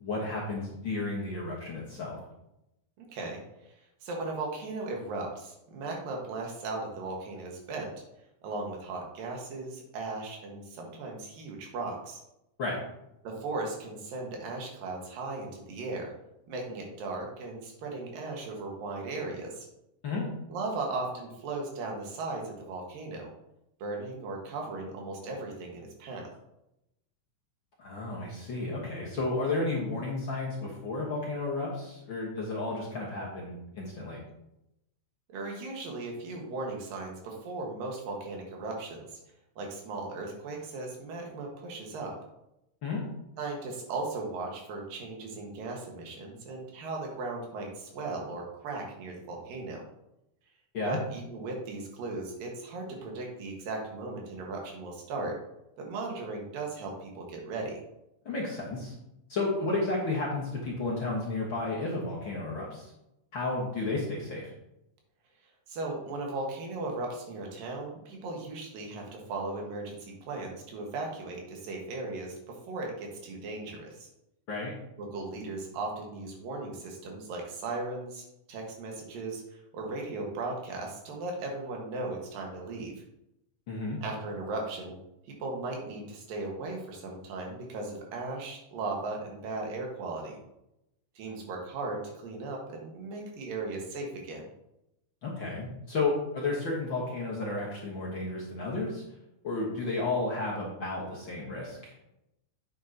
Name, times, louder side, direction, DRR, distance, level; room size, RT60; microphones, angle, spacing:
voice 1, 0.0-2.2 12.6-12.8 20.0-20.3 27.8-34.2 42.8-43.0 50.7-51.0 58.2-58.9 59.3-62.9 63.3-64.5 74.5-74.7 83.7-84.0 95.2-99.0 99.4-101.9, left 3 dB, 50° left, -4 dB, 1.5 m, -32 dB
voice 2, 3.0-3.4 4.0-7.9 8.4-12.2 13.2-16.1 16.5-19.7 20.5-23.3 23.8-26.3 35.3-39.1 39.6-42.2 43.4-49.8 50.8-55.4 55.8-57.8 65.7-74.1 75.0-82.9 84.0-85.0 85.3-90.4 91.2-94.4, right 3 dB, 90° right, 0 dB, 3.3 m, -37 dB
8.5 x 8.0 x 2.8 m, 0.86 s
omnidirectional pair, 3.8 m